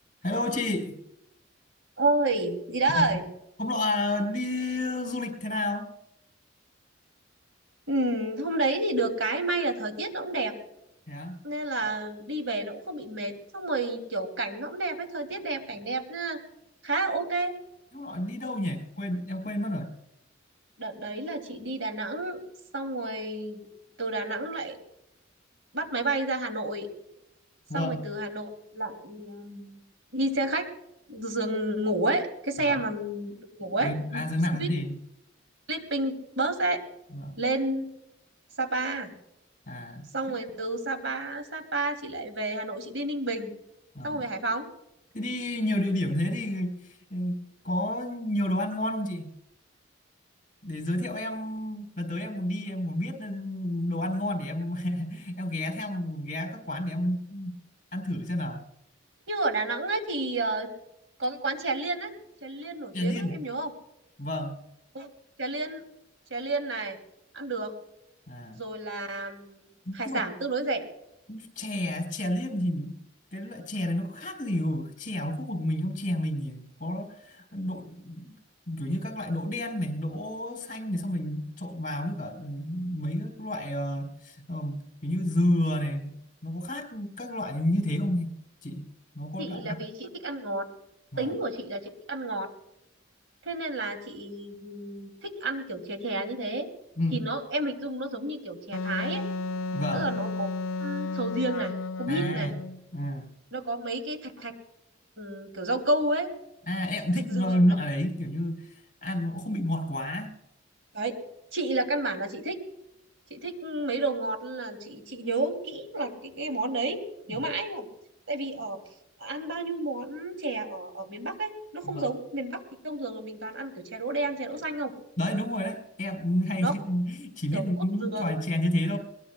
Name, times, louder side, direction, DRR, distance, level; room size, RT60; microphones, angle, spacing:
voice 1, 0.2-1.0 2.9-3.2 3.6-5.9 11.1-11.4 17.9-19.9 27.7-28.0 32.6-32.8 33.8-35.0 37.1-37.4 39.7-40.1 43.9-44.2 45.1-49.3 50.6-57.6 57.9-58.6 62.9-63.4 64.2-64.6 68.3-68.6 69.9-70.2 71.3-73.0 73.3-78.4 78.7-88.8 89.1-89.8 91.1-91.3 97.0-97.2 99.7-100.1 102.1-102.5 102.9-103.3 106.7-110.3 117.3-117.5 121.8-122.1 125.2-129.0, left 1 dB, 45° left, 3 dB, 3.9 m, -30 dB
voice 2, 2.0-3.2 7.9-10.5 11.4-16.4 16.8-17.5 20.8-22.4 22.7-23.6 24.0-24.8 25.7-26.9 27.7-29.8 30.1-30.7 31.1-34.2 34.6-34.7 35.7-36.8 37.4-37.9 38.6-39.1 40.1-43.5 44.0-44.7 59.3-60.7 61.2-62.1 62.4-63.7 64.9-65.1 65.4-65.8 66.3-67.0 67.3-67.7 68.6-70.8 89.4-90.7 91.2-92.5 93.4-96.7 97.1-99.2 99.9-100.5 100.8-101.7 102.0-102.5 103.5-104.5 105.2-106.3 107.3-107.6 110.9-111.2 111.5-112.6 113.3-117.0 117.3-117.9 118.3-118.8 119.2-124.9 126.6-126.7 127.5-128.2, right 2 dB, 75° right, 5 dB, 2.6 m, -30 dB
Wind instrument woodwind instrument, 98.7-102.8, left 3 dB, 90° left, 0.5 m, -33 dB
22.0 x 20.5 x 2.2 m, 0.82 s
head